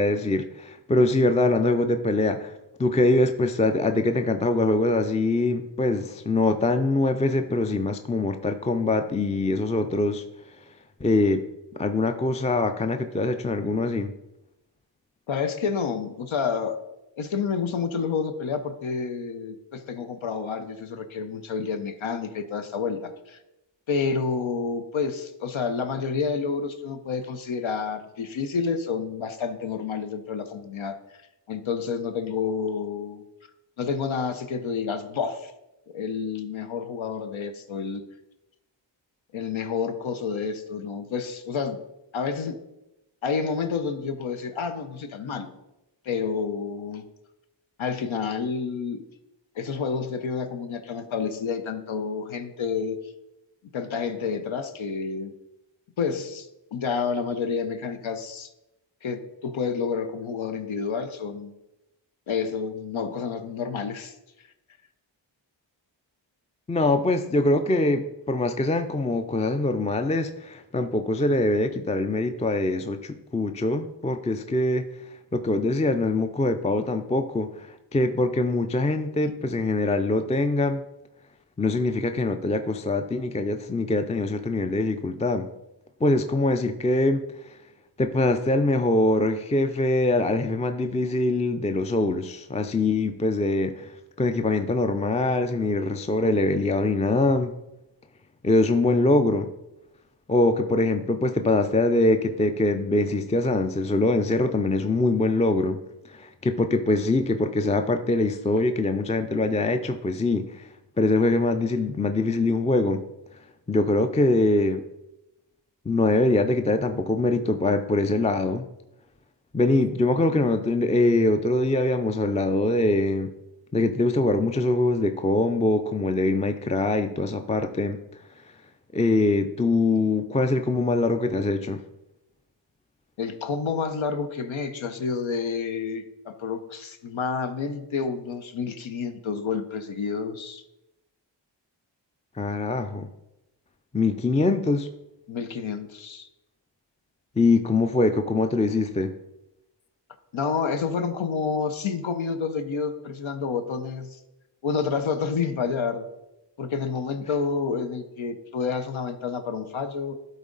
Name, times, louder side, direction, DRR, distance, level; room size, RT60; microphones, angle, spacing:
voice 1, 0.0-2.5 2.8-10.2 11.0-11.4 11.7-14.1 66.7-74.9 75.3-80.8 81.6-85.5 86.0-87.2 88.0-93.9 94.2-97.5 98.4-99.5 100.3-105.8 106.1-110.7 111.0-113.0 113.7-114.8 115.9-118.7 119.5-123.3 123.7-128.0 128.9-131.8 142.4-143.1 143.9-144.9 147.4-149.1, left 2 dB, 15° left, 8 dB, 0.3 m, -23 dB
voice 2, 15.3-16.8 17.2-23.4 23.9-31.0 31.5-33.2 33.8-35.5 35.9-38.0 39.3-41.8 42.1-42.6 43.2-45.6 46.0-47.0 47.8-49.0 49.6-53.0 53.7-55.3 56.0-58.5 59.0-61.5 62.3-64.1 133.2-140.6 145.3-146.3 150.3-154.2 154.6-156.1 156.6-160.1, left 5 dB, 90° left, 8 dB, 0.7 m, -29 dB
11.5 x 4.0 x 3.8 m, 0.94 s
wide cardioid pair, 75°, 46 cm